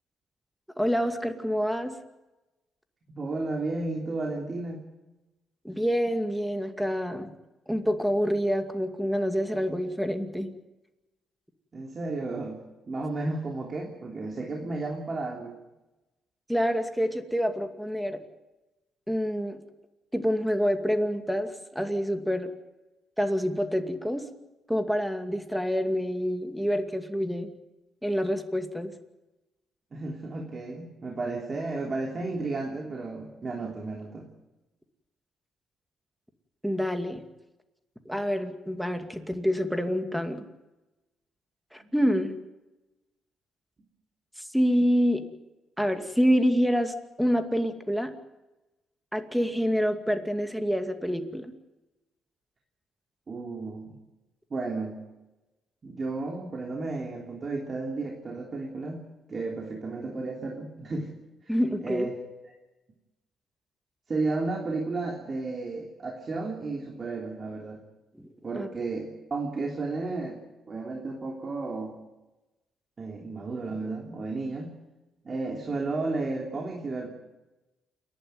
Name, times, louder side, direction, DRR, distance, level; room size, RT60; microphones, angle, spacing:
voice 1, 0.8-1.9 5.6-7.3 7.7-10.5 16.5-18.2 19.1-19.6 20.1-22.5 23.2-24.2 24.7-27.5 28.0-28.9 36.6-37.2 38.1-40.4 41.7-42.3 44.4-45.2 45.8-48.1 49.1-51.5 61.5-62.1 68.1-68.2 68.5-68.7, equal, ahead, 7 dB, 2.4 m, -27 dB
voice 2, 3.2-4.9 11.7-12.6 12.9-15.5 29.9-34.3 41.8-41.9 53.3-54.0 54.5-55.0 55.8-61.1 61.4-61.5 61.8-62.2 64.1-67.8 68.4-70.4 70.7-72.0 73.0-74.8 75.2-77.1, right 3 dB, 40° right, 1 dB, 3.3 m, -33 dB
29.0 x 11.5 x 9.5 m, 1.0 s
cardioid pair, 90°, 0 cm